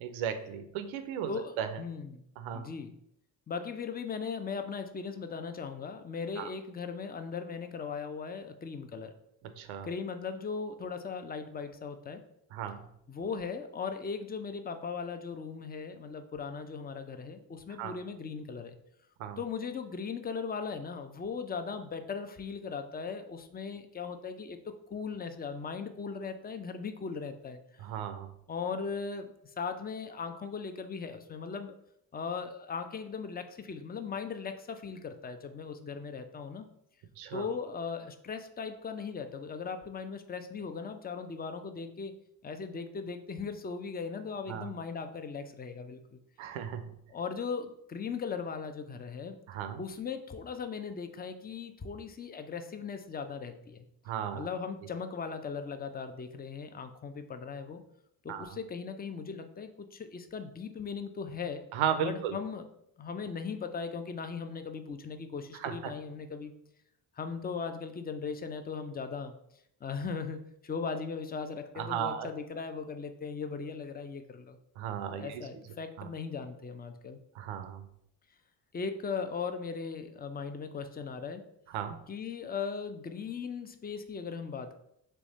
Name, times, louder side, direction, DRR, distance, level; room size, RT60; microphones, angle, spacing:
voice 1, 0.0-1.3 1.6-1.7 2.4-2.7 6.4-6.5 9.6-9.9 12.5-12.8 17.8-17.9 19.2-19.4 27.8-28.3 37.2-37.4 44.5-44.7 46.4-46.9 49.5-49.8 54.1-54.5 58.3-58.6 61.7-62.4 65.5-65.9 71.8-72.3 74.8-75.5 76.0-76.1 77.4-77.8 81.7-82.0, right 9 dB, 85° right, 9 dB, 0.6 m, -35 dB
voice 2, 1.3-2.2 2.5-3.0 3.5-9.1 9.8-12.2 13.1-18.8 19.4-27.6 28.5-31.7 32.1-36.6 37.3-42.1 42.4-46.2 47.1-49.3 49.8-53.8 54.3-57.8 58.2-61.6 62.0-62.7 63.0-66.5 67.2-69.3 69.8-74.6 75.1-77.2 78.7-81.4 82.1-84.8, left 5 dB, 20° left, 8 dB, 0.5 m, -38 dB
3.5 x 3.1 x 4.1 m, 0.75 s
supercardioid pair, 60°, 47 cm